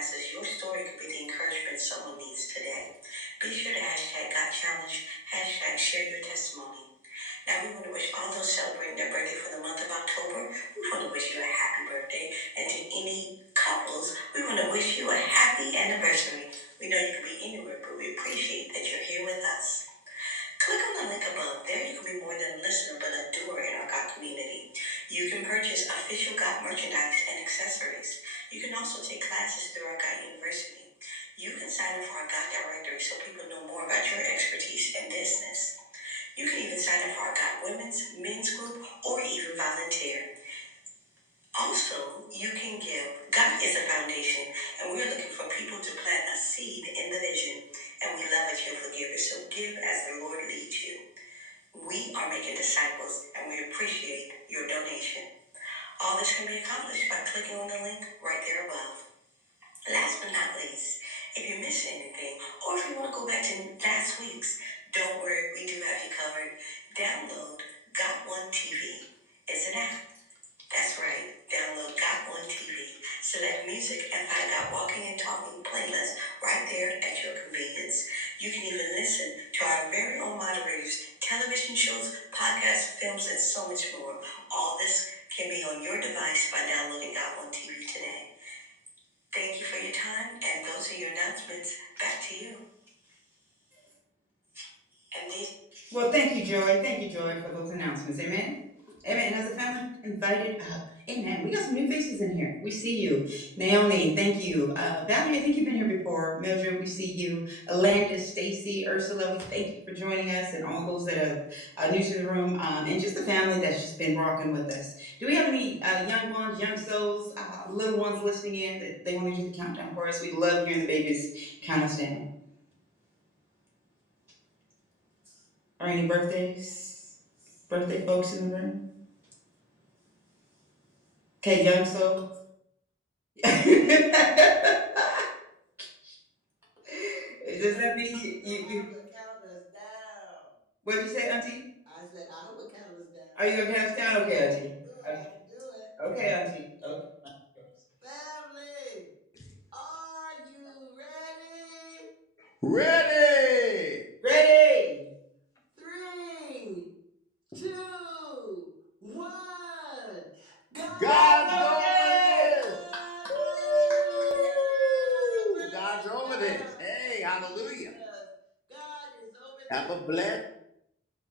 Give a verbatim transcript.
As your story could be the encouragement someone needs today. Be sure to hashtag Got Challenge, hashtag share your testimony. Now we want to wish all those celebrating their birthday for the month of October, we want to wish you a happy birthday. And to any couples, we want to wish you a happy anniversary. We know you could be anywhere, but we appreciate that you're here with us. Click on the link above. There you can be more than a listener, but a doer in our GOT community. You can purchase official GOT merchandise and accessories. You can also take classes through our GOT University. You can sign up for our GOT directory so people know more about your expertise and business. You can even sign up for our GOT Women's, Men's Group, or even volunteer. Also, you can give. GOT is a foundation, and we're looking for people to plant a seed in the vision. And we love a cheerful giver, so give as the Lord leads you. We are making disciples, and we appreciate your donation. All this can be accomplished by clicking on the link right there above. Last but not least, if you missed anything, or if you want to go back to last week's, don't worry, we do have you covered. Download Got One T V. It's an app. That's right, download Got One T V. Select music and find out walking and talking playlists right there at your convenience. You can even listen to our very own moderators, television shows, podcasts, films, and so much more. All this can be on your device by downloading Got One T V today. Thank you for your time, and those are your announcements. Back to you. And these. Well, thank you, Joy. Thank you, Joy, for those announcements. Amen. Amen. As a family, invited up. Amen. We got some new faces in here. We see you. Naomi, thank you. Uh, Valerie, I think you've been here before. Mildred, we see you. Alanda, Stacy, Ursula, we thank you for joining us, and all those that are uh, new to the room, um, and just the family that's just been rocking with us. Do we have any uh, young ones, young souls, uh, little ones listening in that they want to do the countdown for us? We love hearing the babies count us down. Or any birthdays? Birthday folks in the room? Okay, young soul. Does that mean you, you, you count us down? What'd you say, Auntie? I said I would count us down. Are you gonna count us down? Okay, Auntie. Okay, do it. Okay, Auntie. Okay. Family, are you ready? Ready. Ready. Three, two, one. God's over this. God's over this. Hey, hallelujah. God is over this. Have a blessed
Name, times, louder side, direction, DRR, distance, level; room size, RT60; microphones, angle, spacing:
voice 1, 0.0-13.3 13.5-40.7 41.5-55.3 55.5-59.0 59.8-69.0 69.5-70.0 70.7-88.7 89.3-92.6 94.5-94.7 95.1-95.5 95.7-98.5 99.0-100.8 101.1-122.2 125.8-127.0 127.7-128.8 131.4-132.2 133.4-135.3 135.8-136.2 136.8-138.8 140.9-141.6 143.4-144.7 145.0-145.2 146.0-146.9 154.2-155.0 161.1-162.5, equal, 15° right, -5 dB, 0.9 m, -30 dB
voice 2, 136.8-137.1 137.6-138.1 138.4-140.5 141.9-143.4 144.4-144.5 144.8-145.9 148.0-149.1 149.7-152.1 155.7-156.9 157.5-158.7 159.0-168.3 168.7-170.0, right 1 dB, 30° right, -6 dB, 1.2 m, -42 dB
voice 3, 152.6-154.0 157.5-157.6 161.0-162.7 163.3-167.9 169.7-170.4, left 2 dB, 20° left, 2 dB, 0.4 m, -26 dB
4.4 x 2.3 x 2.3 m, 0.73 s
head